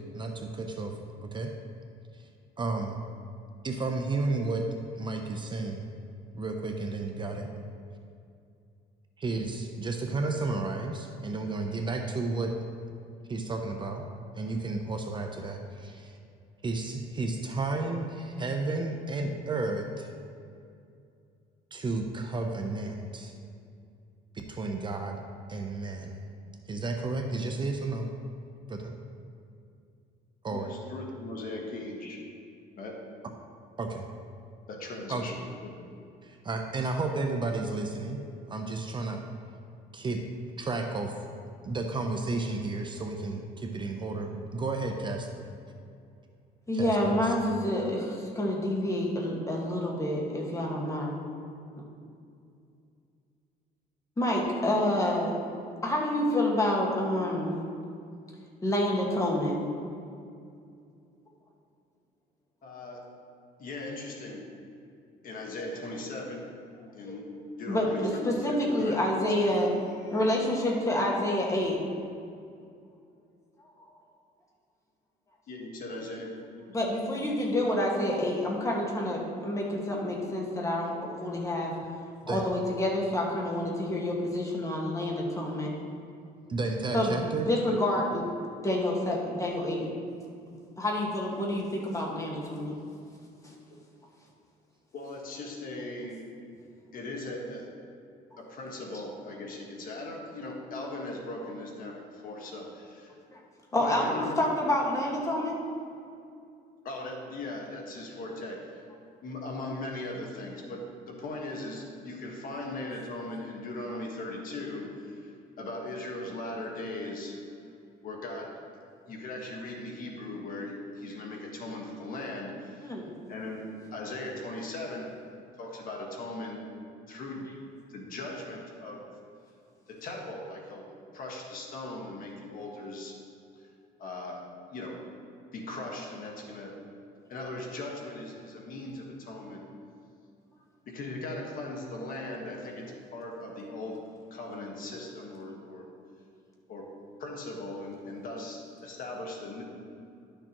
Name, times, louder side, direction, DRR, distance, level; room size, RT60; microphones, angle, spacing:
voice 1, 0.1-1.5 2.1-2.3 2.6-3.0 3.6-4.7 4.9-5.9 6.3-7.5 9.2-12.5 13.3-14.1 14.4-16.2 16.6-20.1 21.7-23.3 24.3-25.2 25.5-26.2 26.7-28.1 28.7-29.0 30.4-30.8 33.8-34.1 35.1-35.3 36.2-38.2 38.5-39.2 39.9-40.2 40.6-41.2 41.6-45.5 46.7-47.3 82.2-82.4 86.5-87.5, right 3 dB, 30° right, 4 dB, 0.7 m, -32 dB
voice 2, 30.5-32.2 32.8-33.0 34.7-35.8 62.6-63.0 63.6-64.4 65.2-66.5 66.9-67.3 67.6-69.3 75.5-76.6 94.9-96.2 96.9-97.7 98.4-103.1 103.7-104.4 106.8-108.8 109.2-117.3 118.0-118.5 119.1-122.9 123.3-123.6 123.9-125.2 125.6-126.6 127.1-127.5 127.9-129.0 129.9-130.9 131.1-133.2 134.0-134.4 134.7-135.0 135.5-136.8 137.3-139.6 140.9-144.0 144.3-145.9 146.7-146.9 147.2-149.6, left 2 dB, 55° left, 0 dB, 1.5 m, -39 dB
voice 3, 46.7-51.2 54.2-55.4 55.8-57.6 58.6-59.5 67.0-67.1 67.7-69.7 70.1-71.8 76.7-80.9 81.2-81.7 82.2-85.7 86.9-88.2 88.6-89.9 90.4-90.5 90.8-92.8 93.4-93.5 103.3-103.4 103.7-105.6 122.8-123.1, left 1 dB, 20° left, -2 dB, 1.7 m, -28 dB
11.5 x 6.7 x 3.0 m, 2.5 s
cardioid pair, 110°, 17 cm